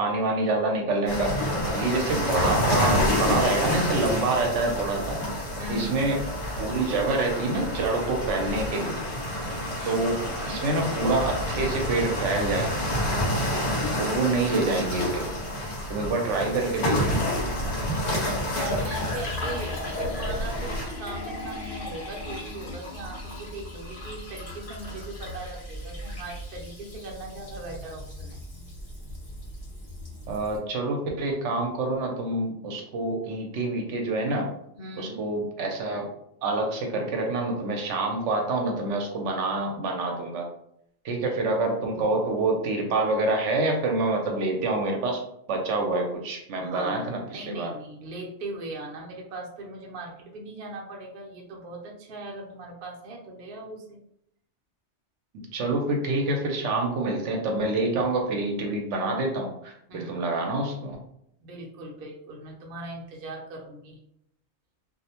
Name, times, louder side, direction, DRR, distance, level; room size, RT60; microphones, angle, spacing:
voice 1, 0.0-5.2 5.7-6.2 6.6-9.1 9.9-12.9 14.0-15.3 15.9-17.2 30.3-34.5 35.0-36.1 36.4-40.5 41.0-45.2 45.5-47.7 55.5-61.0, right 2 dB, 85° right, 1 dB, 0.9 m, -27 dB
sound 1, 1.1-20.9, left 1 dB, 65° left, 1.1 m, -28 dB
voice 2, 5.6-6.0 9.4-10.5 13.5-14.0 18.5-28.4 34.7-35.3 41.2-41.4 46.5-54.0 59.9-60.1 61.4-64.0, right 2 dB, 55° right, 0 dB, 0.7 m, -39 dB
Fill (with liquid), 18.2-30.6, left 1 dB, 45° left, 1.2 m, -37 dB
2.6 x 2.1 x 2.8 m, 0.74 s
omnidirectional pair, 1.2 m